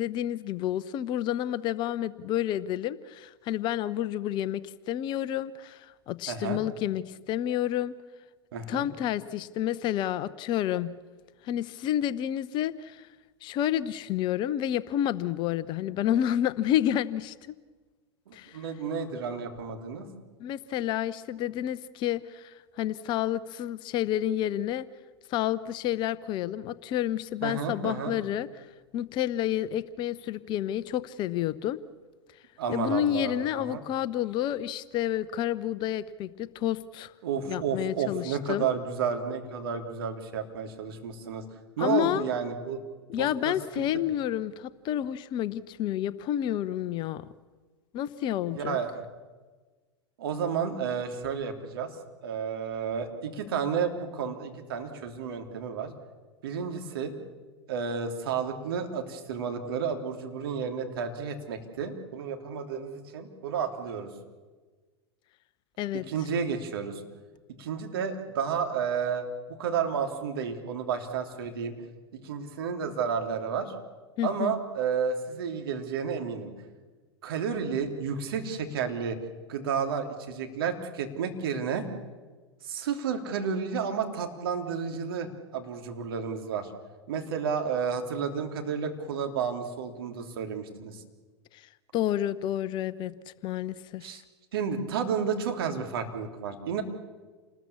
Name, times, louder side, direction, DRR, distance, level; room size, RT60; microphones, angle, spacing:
voice 1, 0.0-7.9 8.7-10.9 11.4-13.1 13.4-17.3 18.3-18.6 20.4-24.9 25.3-28.7 28.9-31.8 32.7-37.1 37.5-38.7 41.8-42.3 43.1-47.3 47.9-48.8 65.8-66.1 74.2-74.5 91.5-94.1, left 11 dB, 35° left, 16 dB, 0.8 m, -30 dB
voice 2, 6.3-6.6 8.5-8.8 18.3-20.1 27.4-28.2 32.6-33.8 37.2-41.4 41.8-42.8 43.2-43.8 48.5-49.0 50.2-51.9 52.2-55.9 56.4-57.1 57.7-64.1 66.1-67.0 67.6-71.7 72.1-73.7 74.2-76.5 77.2-79.2 79.5-81.8 82.6-86.7 87.1-91.0 94.0-94.2 94.5-96.8, right 6 dB, 55° right, 4 dB, 3.1 m, -31 dB
28.5 x 20.0 x 7.2 m, 1.3 s
figure-of-eight pair, 95°, 14 cm